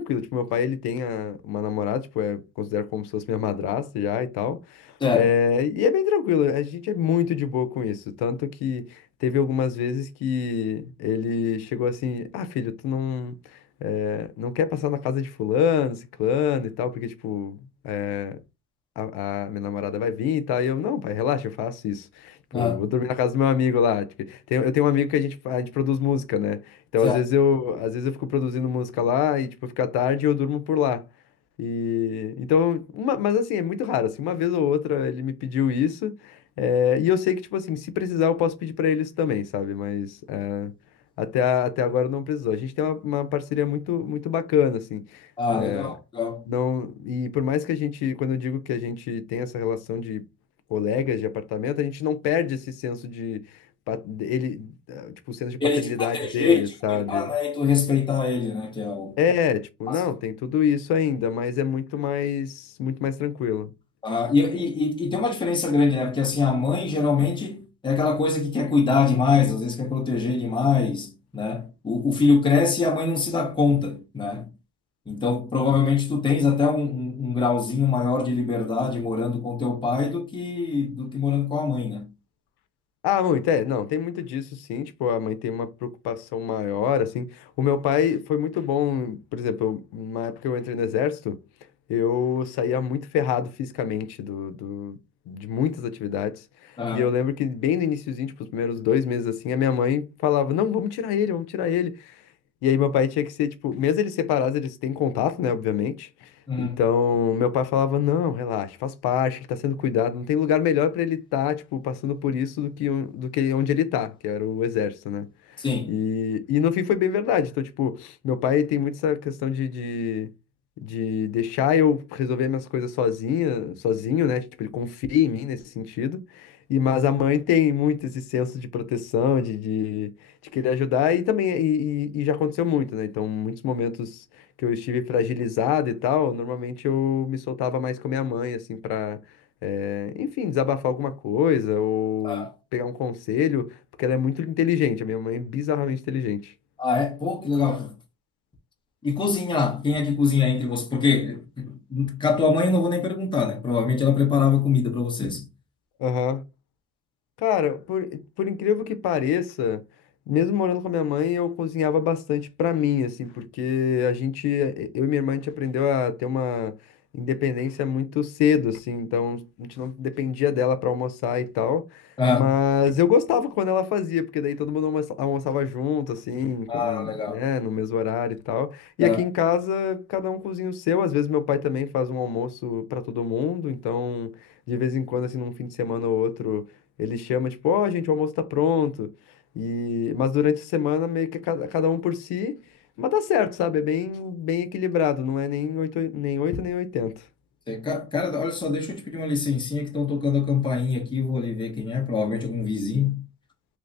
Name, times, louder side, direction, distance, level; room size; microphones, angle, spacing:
voice 1, 0.0-13.3 13.8-17.6 17.8-18.4 19.0-31.0 31.6-40.7 41.2-45.3 45.5-45.9 46.5-50.2 50.7-53.4 53.9-57.3 59.2-63.7 83.0-91.4 91.9-95.0 95.3-96.4 96.9-102.1 102.6-106.3 106.6-115.3 115.9-120.3 120.8-130.1 130.5-134.2 134.6-139.2 139.6-146.5 156.0-156.4 157.4-159.8 160.3-166.7 167.1-172.0 172.3-184.3 184.7-186.6 187.0-189.1 189.6-192.6 193.0-197.2, left 8 dB, 90° left, 0.6 m, -25 dB
voice 2, 45.4-46.4 55.6-59.2 59.9-60.0 64.0-74.5 75.1-82.1 96.8-97.1 106.5-106.7 115.6-116.0 142.2-142.5 146.8-147.9 149.0-155.5 172.2-172.5 176.7-177.4 179.0-179.2 197.7-203.2, left 5 dB, 15° left, 0.6 m, -24 dB
3.3 x 3.0 x 2.6 m
cardioid pair, 170°, 38 cm